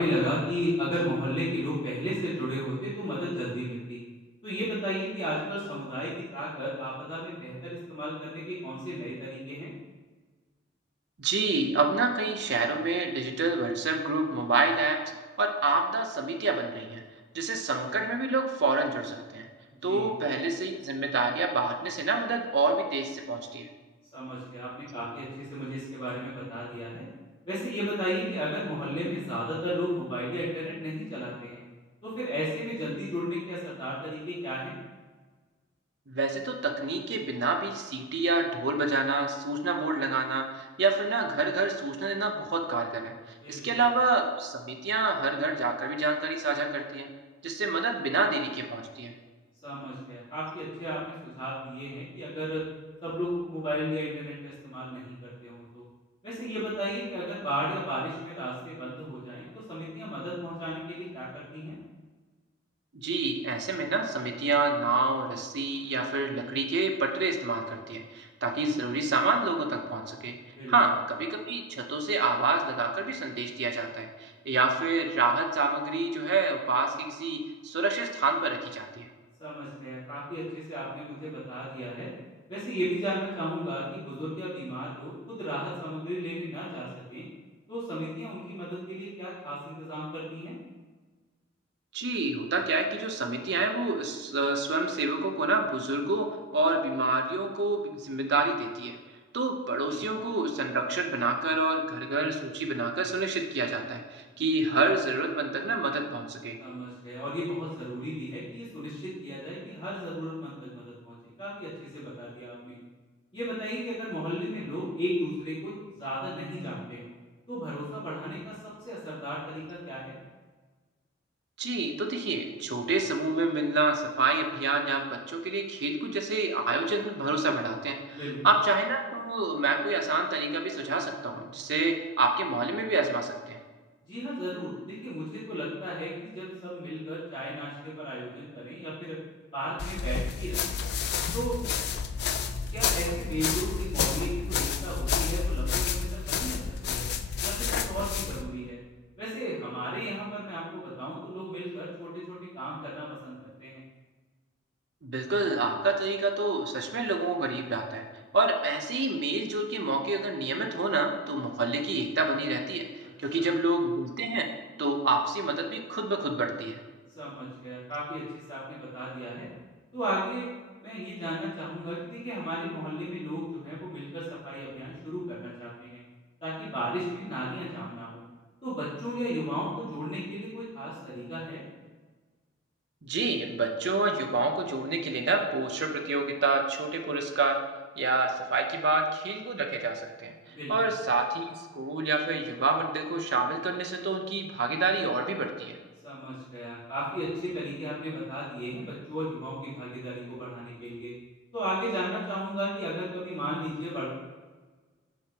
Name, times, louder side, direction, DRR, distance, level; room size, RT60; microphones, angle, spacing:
voice 1, 0.0-4.0 4.4-9.7 19.7-20.1 24.1-27.1 27.5-31.6 32.0-34.8 43.4-43.8 49.6-52.6 53.0-55.8 56.2-61.8 70.5-70.7 79.4-82.1 82.5-87.2 87.7-90.5 99.9-100.0 106.6-112.8 113.3-117.1 117.5-118.6 118.8-120.2 128.1-128.3 134.1-139.2 139.5-140.8 141.3-141.5 142.7-147.1 147.4-148.8 149.2-153.8 163.3-163.5 167.2-168.2 168.5-169.5 169.9-170.5 170.8-176.0 176.4-178.2 178.6-181.6 190.5-190.7 196.0-201.1 201.5-204.1, equal, 30° left, -12 dB, 2.0 m, -34 dB
voice 2, 11.2-15.0 15.4-17.0 17.3-19.5 19.8-23.7 36.1-43.1 43.5-47.1 47.4-49.1 62.9-70.4 70.7-79.1 91.9-96.3 96.5-98.9 99.3-106.6 121.6-128.2 128.4-133.6 155.0-158.0 158.3-162.9 163.2-164.5 164.8-166.8 183.0-187.6 188.0-190.3 190.7-195.8, right 3 dB, 65° right, 5 dB, 0.7 m, -28 dB
sound 1, 139.8-148.4, left 6 dB, 60° left, 0.4 m, -30 dB
6.7 x 6.3 x 2.9 m, 1.3 s
head